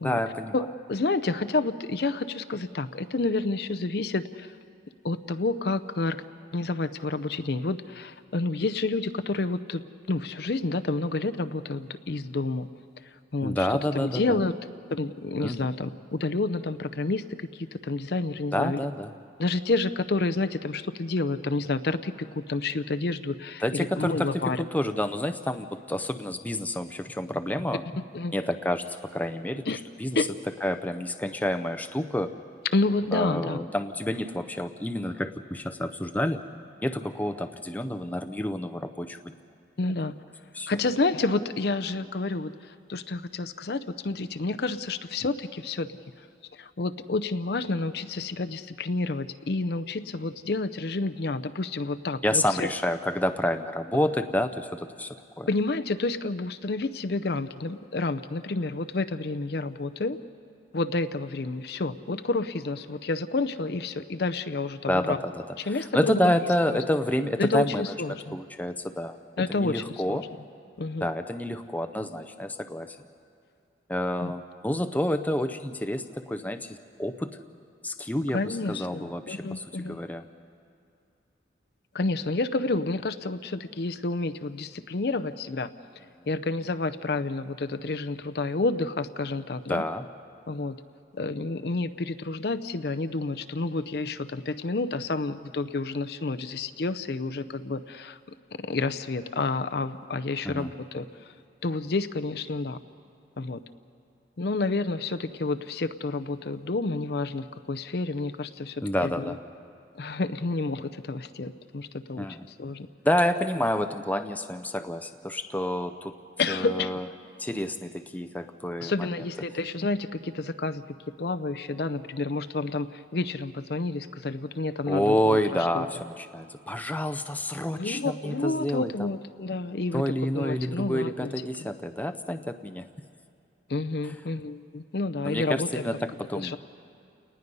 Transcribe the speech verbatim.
Да, я Ну, понимаю. знаете, хотя вот я хочу сказать так, это, наверное, еще зависит от того, как организовать свой рабочий день. Вот, э, ну, есть же люди, которые вот, э, ну, всю жизнь, да, там много лет работают из дому, вот, Да, что-то там да-да-да-да. делают, там, не знаю, Мгм. там, удаленно, там, программисты какие-то, там, дизайнеры, не знаю, или Да-да-да. даже те же, которые, знаете, там что-то делают, там, не знаю, торты пекут, там, шьют одежду Да, те, или там которые мыло торты варят. пекут, тоже, да. Но знаете, там вот особенно с бизнесом вообще в чем проблема, Мгм, мгм. мне так кажется, по крайней мере, то, что бизнес- это такая прям нескончаемая штука. Ну вот да, да. Э, там у тебя нет вообще, вот именно как вот мы сейчас и обсуждали, нету какого-то определенного нормированного рабочего дня. Ну да. Все. Хотя, знаете, вот я же говорю, вот то, что я хотела сказать, вот смотрите, мне кажется, что все-таки, все-таки, вот очень важно научиться себя дисциплинировать и научиться вот сделать режим дня. Допустим, вот так, Я вот сам с- решаю, когда правильно работать, да, то есть вот это все такое. понимаете, то есть как бы установить себе рамки, нап- рамки. Например, вот в это время я работаю, вот до этого времени, все, вот core of business, вот я закончила и все, и дальше я уже там убрала Да-да-да-да-да. рабочее место, Ну это либо да, это повесилась. это время, Но это это очень тайм-менеджмент сложно. получается, да. Но Это это очень нелегко. сложно. Мгм. Да, это нелегко, однозначно, я согласен. М. Э, но зато это очень интересный такой, знаете, опыт, скилл, я бы сказал Конечно. бы вообще, по Мгм, сути мгм. говоря. Конечно, я же говорю, мне кажется, вот все-таки, если уметь вот дисциплинировать себя и организовать правильно вот этот режим труда и отдыха, скажем так, да, Да, вот, э, н- не перетруждать себя, не думать, что ну вот я еще там пять минут, а сам в итоге уже на всю ночь засиделся и уже как бы м, и рассвет, а, а, а я еще мгм. работаю, то вот здесь, конечно, да, вот. Но, наверное, все-таки вот все, кто работают дома, неважно в какой сфере, мне кажется, все-таки Да-да-да. они не могут этого сделать, потому что это очень Мгм. сложно. Да, я понимаю, в этом плане я с вами согласен. То, что тут, э, интересные такие как бы Особенно моменты. если это еще, знаете, какие-то заказы такие плавающие, да, например, может, вам там вечером позвонили и сказали, вот мне там надо Ой, утро да, что-то. все начинается: "Пожалуйста, срочно Ну, мне это вот, сделай вот, там". вот, да. И вы То или такой иное, или думаете, ну другое, или ладно, пятое, типа. десятое. Да отстаньте от меня. Мгм, мгм. Ну Но да, или мне кажется, работа именно так потом. продолжается.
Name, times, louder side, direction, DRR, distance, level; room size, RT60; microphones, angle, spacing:
voice 1, 0.0-0.5 13.4-14.4 15.4-15.7 18.5-19.1 23.6-27.8 28.3-29.7 30.0-30.3 30.6-32.3 33.1-36.4 36.8-39.3 40.5-40.8 52.2-55.5 64.9-67.9 68.3-69.2 69.5-70.3 71.0-73.0 73.9-77.3 77.8-80.2 89.7-90.0 100.4-100.7 108.8-109.4 112.2-112.4 113.0-116.1 116.5-117.1 117.4-119.2 124.9-129.1 129.9-132.9 134.0-134.1 135.2-136.6, left 1 dB, 10° left, 7 dB, 0.6 m, -29 dB
voice 2, 0.5-4.5 5.0-6.2 6.5-9.8 10.1-12.7 13.3-13.7 13.9-14.5 14.9-17.2 17.5-18.8 19.4-24.6 28.1-28.3 29.7-29.8 30.1-30.3 32.7-33.6 39.8-40.1 40.7-45.9 46.6-52.7 55.5-60.2 60.7-65.2 65.7-66.3 67.4-68.4 69.4-69.8 70.1-70.2 70.8-71.1 74.2-74.3 78.3-80.0 81.9-85.7 86.3-89.8 90.5-90.8 91.2-98.2 98.6-101.1 101.6-102.8 103.4-103.6 104.4-109.3 110.0-112.3 112.6-112.9 116.4-117.0 118.8-120.8 121.2-125.8 127.7-130.0 130.3-131.3 133.7-135.8 136.3-136.6, left 3 dB, 60° left, 10 dB, 0.6 m, -29 dB
29.5 x 19.5 x 5.4 m, 2.5 s
head